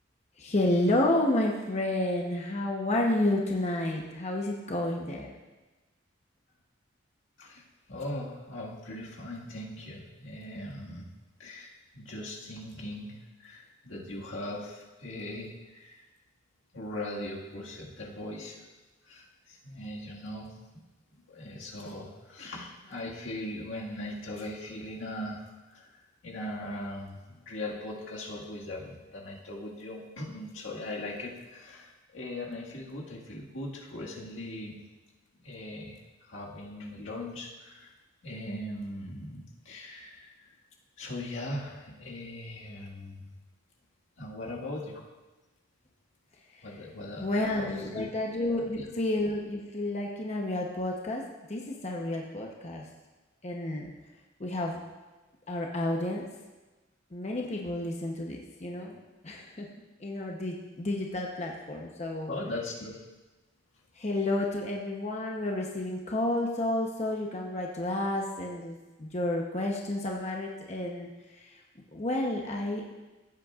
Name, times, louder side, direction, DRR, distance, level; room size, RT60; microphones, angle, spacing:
voice 1, 0.4-5.3 46.5-46.8 47.2-52.9 53.4-53.9 54.4-54.8 55.5-56.3 57.1-59.0 59.2-59.7 60.0-62.4 64.0-71.6 71.9-72.9, left 1 dB, 35° left, 0 dB, 0.9 m, -30 dB
voice 2, 7.9-11.1 11.4-16.1 16.7-18.6 19.1-20.8 21.3-25.9 26.2-34.8 35.4-36.0 36.2-37.9 38.2-40.3 41.0-43.3 44.2-45.0 46.6-47.3 47.5-48.1 48.5-48.8 62.3-62.9, left 1 dB, 85° left, -3 dB, 1.8 m, -39 dB
15.5 x 8.9 x 2.4 m, 1.2 s
head